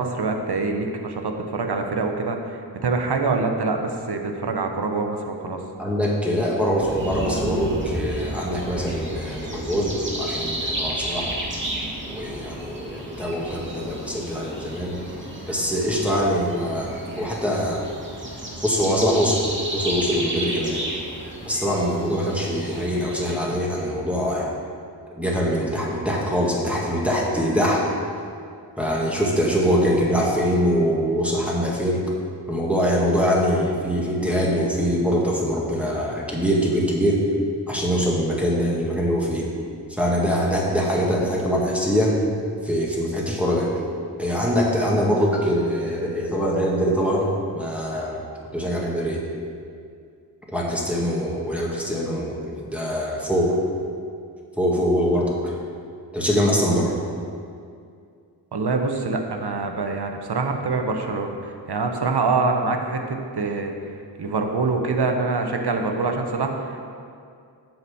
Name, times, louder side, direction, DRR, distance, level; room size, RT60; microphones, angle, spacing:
voice 1, 0.0-5.6 58.5-63.7 64.2-66.8, right 3 dB, 65° right, 4 dB, 1.0 m, -25 dB
voice 2, 5.8-11.3 12.1-15.0 15.5-17.8 18.6-19.4 19.7-20.8 21.4-24.5 25.1-27.8 28.8-32.0 32.5-37.2 37.7-39.5 39.9-42.2 42.6-43.7 44.2-48.2 48.5-49.2 50.5-53.6 54.6-55.6 56.1-57.0, equal, 5° right, -4 dB, 1.7 m, -23 dB
sound 1, 6.8-23.4, right 1 dB, 25° right, 2.1 m, -32 dB
7.8 x 4.3 x 7.0 m, 2.3 s
cardioid pair, 40°, 43 cm